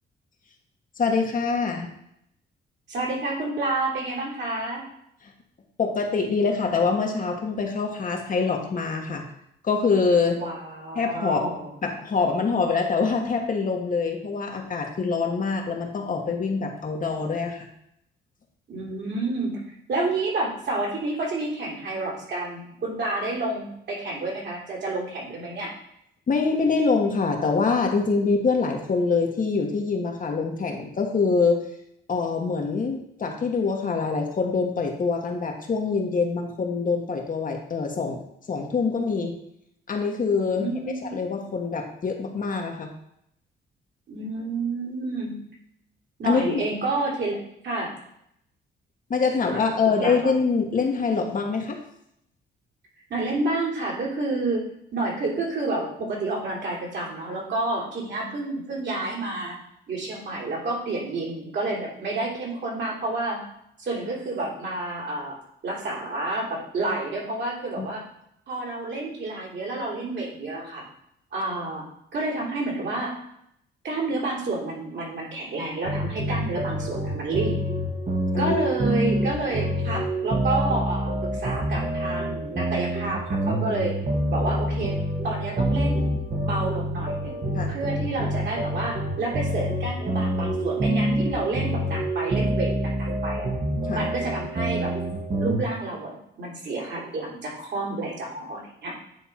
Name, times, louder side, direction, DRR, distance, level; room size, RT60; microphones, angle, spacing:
voice 1, 1.0-1.9 5.2-5.3 5.8-9.3 9.6-10.4 10.9-11.5 11.8-17.7 26.3-31.6 32.1-39.4 39.9-42.9 46.2-46.6 49.1-51.8 67.8-67.9 78.3-78.6 87.5-87.8 93.8-94.1, left 4 dB, 40° left, 2 dB, 1.3 m, -25 dB
voice 2, 2.9-4.8 10.3-11.7 18.7-19.6 19.9-25.7 40.5-41.1 44.1-45.4 46.2-47.9 49.5-49.6 49.8-50.3 53.1-54.6 54.9-59.6 59.9-63.4 63.8-65.3 65.6-68.0 68.5-70.8 71.3-71.9 72.1-73.1 73.8-77.6 78.4-84.0 84.3-84.9 85.2-86.1 86.4-87.4 87.7-93.5 93.9-94.9 95.4-98.9, right 2 dB, 60° right, -4 dB, 3.1 m, -29 dB
sound 1, 75.9-95.6, right 1 dB, 35° right, 1.3 m, -27 dB
9.2 x 3.4 x 4.4 m, 0.75 s
cardioid pair, 90°, 20 cm